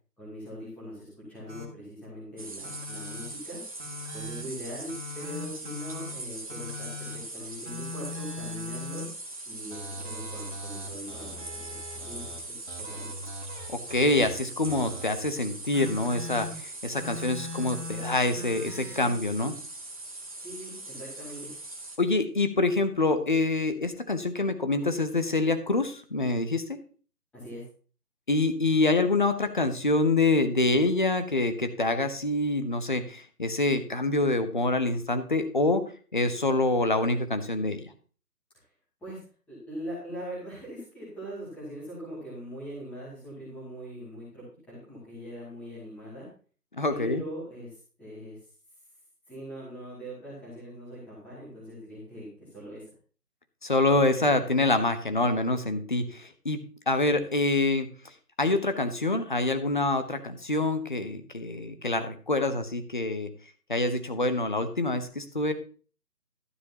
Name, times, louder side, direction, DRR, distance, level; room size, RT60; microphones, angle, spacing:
voice 1, 0.2-3.6 4.1-9.0 9.5-13.2 20.4-21.5 27.3-27.6 39.0-39.2 39.5-46.3 46.9-48.4 49.3-52.8 57.1-57.2, equal, 5° left, -9 dB, 2.4 m, -41 dB
sound 1, 1.5-1.7 2.6-3.3 3.8-4.4 4.9-6.1 6.5-7.2 7.7-9.1 9.7-12.4 12.7-14.4 14.6-15.2 15.7-16.6 17.0-18.1 18.4-19.1, left 2 dB, 45° right, 2.4 m, -40 dB
sound 2, 2.4-22.0, right 2 dB, 20° right, 1.0 m, -41 dB
voice 2, 13.7-19.5 22.0-26.8 28.3-35.8 36.1-37.8 46.7-47.2 53.6-56.6 56.9-57.9 58.4-63.3 63.7-65.5, left 2 dB, 30° left, 9 dB, 0.9 m, -26 dB
12.5 x 10.5 x 2.9 m, 0.40 s
figure-of-eight pair, 155°, 49 cm